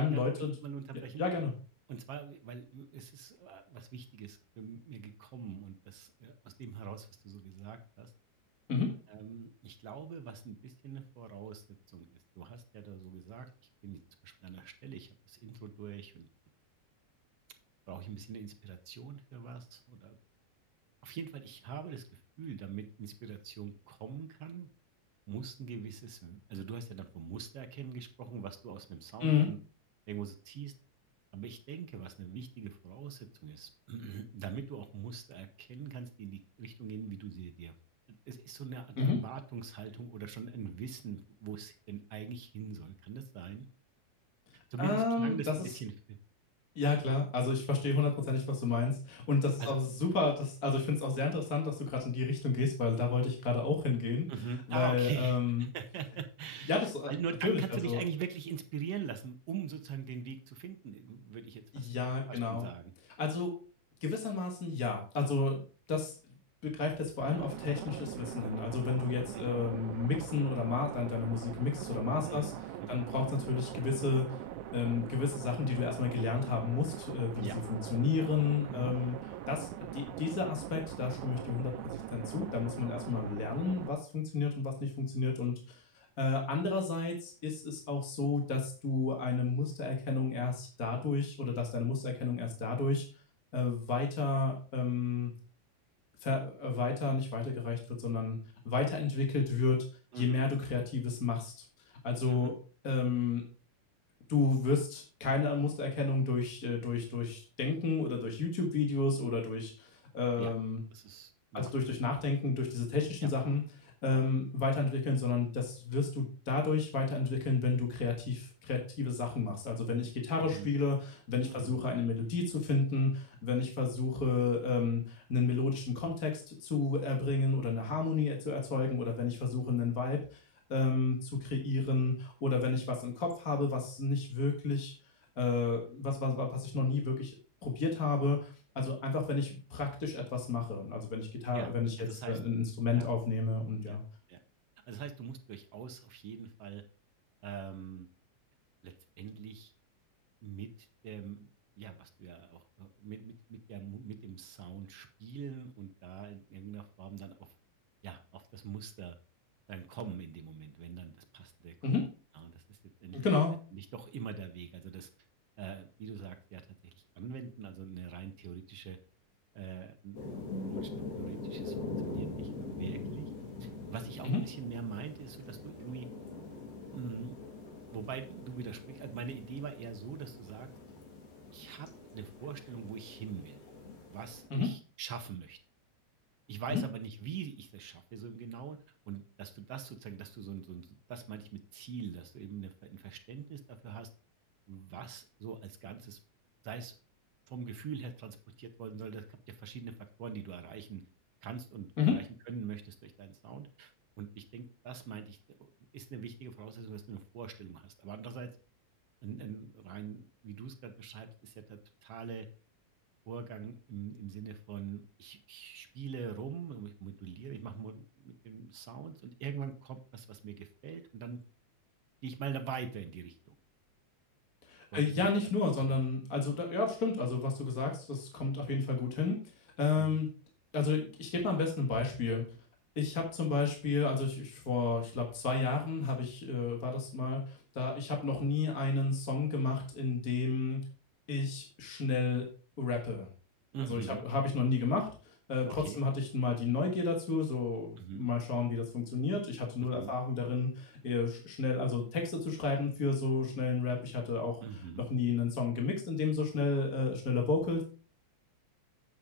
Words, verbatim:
andeutet. Man unterbrechen. Ja, gerne. Und zwar, weil es ist was Wichtiges für mir gekommen und was, aus dem heraus, was du so gesagt hast. Mhm. Ähm, ich glaube, was ein bisschen eine Voraussetzung ist. Du hast ja da so gesagt, ich bin jetzt zum Beispiel an der Stelle, ich habe das Intro durch und brauche ich ein bisschen eine Inspiration für was oder auf jeden Fall, ich habe das Gefühl, damit Inspiration kommen kann, muss ein gewisses, also du hast ja dann vom Mustererkennen gesprochen, was du aus einem Sound Mhm. irgendwo so ziehst, aber ich denke, was eine wichtige Voraussetzung ist, damit du auch Muster erkennen kannst, die in die Richtung gehen, wie du sie dir. Es ist so eine Art Mhm. Erwartungshaltung oder schon ein Wissen, wo es denn eigentlich hin soll. Kann das sein? Zumindest klang Ähm, das ein das ist bisschen. Ja, klar. Also ich verstehe hundertprozentig, was du meinst. Und das ist Also, auch super, dass, also ich finde es auch sehr interessant, dass du gerade in die Richtung gehst, weil da wollte ich gerade auch hingehen. mhm. Ah, Weil, okay. ähm, ja, das äh, Weil nur dann natürlich, kannst du dich also eigentlich wirklich inspirieren lassen, um sozusagen den Weg zu finden, würde ich jetzt fast, ja, fast schon genau. sagen. Also gewissermaßen ja. Also das begreift jetzt vor allem auf technisches Wissen hin. Also wenn du jetzt ähm, mixen oder ma deine, deine Musik mixst oder masterst, dann braucht es natürlich gewisse, ähm, gewisse Sachen, die du erstmal gelernt haben musst, äh, wie sie Ja. funktionieren. Ähm, das, die, dieser Aspekt, da stimme ich dir hundert Prozent zu. Da muss man erstmal lernen, was funktioniert und was nicht funktioniert. Und äh, andererseits ist es auch so, dass du eine Mustererkennung erst dadurch oder dass deine Mustererkennung erst dadurch äh, weiter, ähm, ver, äh, weiter, nicht weitergereicht wird, sondern weiterentwickelt wird, je Mhm. mehr du Kreatives machst. Mhm. Also ähm, du wirst keine Mustererkennung durch, äh, durch, durch Denken oder durch YouTube-Videos oder durch, Ja, ähm, das ist, also ja, durch, durch Nachdenken, durch diese technischen ja, Sachen ähm, weiterentwickeln, sondern das wirst du dadurch weiterentwickeln, wenn du kreativ, kreative Sachen machst. Also wenn ich Gitarre mhm. spiele, wenn ich versuche, eine Melodie zu finden, wenn ich versuche, ähm, einen melodischen Kontext zu erbringen oder eine Harmonie zu erzeugen oder wenn ich versuche, einen Vibe ähm, zu kreieren oder wenn ich was im Kopf habe, was nicht wirklich, äh, was, was, was ich noch nie wirklich probiert habe. Also einfach, wenn ich praktisch etwas mache. Also wenn ich Gitarre, ja. wenn ich Also das jetzt äh, heißt, ein Instrument ja, aufnehme und ja, ja. ja. Also das heißt, du musst durchaus auf jeden Fall ähm, letztendlich mit dem, ja, was du ja auch äh, mit, mit, mit, der, Mu- mit dem Sound spielen und da in irgendeiner Form dann auf, ja, auf das Muster dann kommen in dem Moment, wenn dann das Passende kommt. Mhm. Ja, und das ist letztendlich, Genau. letztendlich doch immer der Weg. Also das, äh, wie du sagst, ja tatsächlich anwenden, also eine rein theoretische, äh, ein theoretisches funktioniert nicht wirklich. Was ich auch ein Mhm. bisschen mehr meinte, ist so, dass du irgendwie, mh, wobei du widersprichst, also meine Idee war eher so, dass du sagst, ich habe eine Vorstellung, wo ich hin will, was Mhm. ich schaffen möchte. Ich weiß aber Mhm. nicht, wie ich das schaffe, so im Genauen. Und dass du das sozusagen, dass du so ein, so ein das meine ich mit Ziel, dass du eben eine, ein Verständnis dafür hast, was so als Ganzes, sei es vom Gefühl her transportiert worden soll. Das gibt ja verschiedene Faktoren, die du erreichen kannst und Mhm. erreichen können möchtest durch deinen Sound. Und ich denke, das meinte ich, ist eine wichtige Voraussetzung, dass du eine Vorstellung hast. Aber andererseits, ein, ein rein, wie du es gerade beschreibst, ist ja der totale Vorgang im, im Sinne von, ich, ich spiele rum, ich moduliere, ich mache mo- mit den Sounds und irgendwann kommt was, was mir gefällt und dann gehe ich mal da weiter in die Richtung. Äh, Wollte ich Ja, jetzt. nicht nur, sondern, also da, ja, stimmt, also was du gesagt hast, das kommt auf jeden Fall gut hin. Ähm, also ich gebe mal am besten ein Beispiel. Ich habe zum Beispiel, also ich, ich vor, ich glaube, zwei Jahren habe ich, äh, war das mal, da ich habe noch nie einen Song gemacht, in dem ich schnell rappe. Also ich habe Mhm. habe ich noch nie gemacht. Äh, trotzdem Okay. hatte ich mal die Neugier dazu, so Mhm. mal schauen, wie das funktioniert. Ich hatte null Mhm. Erfahrung darin, eher sch- schnell, also Texte zu schreiben für so schnellen Rap. Ich hatte auch Mhm. noch nie einen Song gemixt, in dem so schnell äh, schnelle Vocals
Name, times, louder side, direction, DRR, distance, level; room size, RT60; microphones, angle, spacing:
voice 1, 0.0-0.6 1.2-1.5 8.7-8.9 29.2-29.5 39.0-39.2 44.8-45.5 46.8-54.3 54.7-55.7 56.7-57.1 57.4-58.0 61.7-62.7 63.2-63.5 64.0-65.6 65.9-66.1 66.6-72.5 72.9-74.4 74.7-79.1 79.5-93.0 93.5-95.3 96.2-98.4 98.7-99.8 100.2-101.5 102.0-102.5 102.8-103.4 104.3-110.8 111.5-130.4 130.7-134.9 135.4-137.3 137.6-142.0 142.3-144.0 161.8-162.0 163.1-163.5 174.2-174.4 184.5-184.7 186.7-186.8 202.0-202.2 224.7-229.4 229.8-230.3 230.7-232.4 233.0-240.8 241.3-242.4 242.8-243.3 243.9-254.6 255.1-257.8, left 4 dB, 35° left, 1 dB, 1.7 m, -31 dB
voice 2, 0.6-1.3 1.9-8.1 9.1-12.1 12.4-13.5 13.8-16.3 17.9-20.2 21.0-24.7 25.3-29.6 30.1-30.7 31.3-37.7 38.3-43.7 44.7-46.2 49.6-49.8 54.3-61.9 62.3-62.9 69.3-69.6 72.2-72.6 72.8-73.1 77.4-77.6 78.7-79.0 100.1-100.4 102.2-102.6 110.4-110.5 110.9-111.7 113.2-113.3 120.4-120.7 121.4-121.9 141.5-142.4 142.9-143.1 143.9-144.0 144.3-144.4 144.9-146.8 147.4-148.1 148.8-149.7 150.4-151.5 151.8-157.5 158.0-159.2 159.7-162.0 162.3-163.3 163.7-165.1 165.6-169.0 169.6-170.2 170.6-171.8 172.0-173.3 173.6-176.1 176.9-177.4 177.9-180.7 181.5-181.9 182.1-183.6 184.1-185.6 186.5-188.8 189.1-194.1 194.7-196.2 196.6-196.9 197.5-199.9 200.2-201.0 201.4-203.9 204.2-208.5 209.2-212.5 213.3-221.4 222.2-223.5 224.9-225.3 225.8-226.0 230.0-230.2 243.7-244.2 245.7-246.0 248.0-248.3 249.9-250.1 254.6-255.0, right 7 dB, 65° right, 7 dB, 1.8 m, -43 dB
sound 1, 67.2-83.9, right 13 dB, 85° right, 2.1 m, -42 dB
sound 2, 170.1-184.5, left 3 dB, 55° left, 3.1 m, -43 dB
8.4 x 7.5 x 3.7 m, 0.38 s
omnidirectional pair, 3.5 m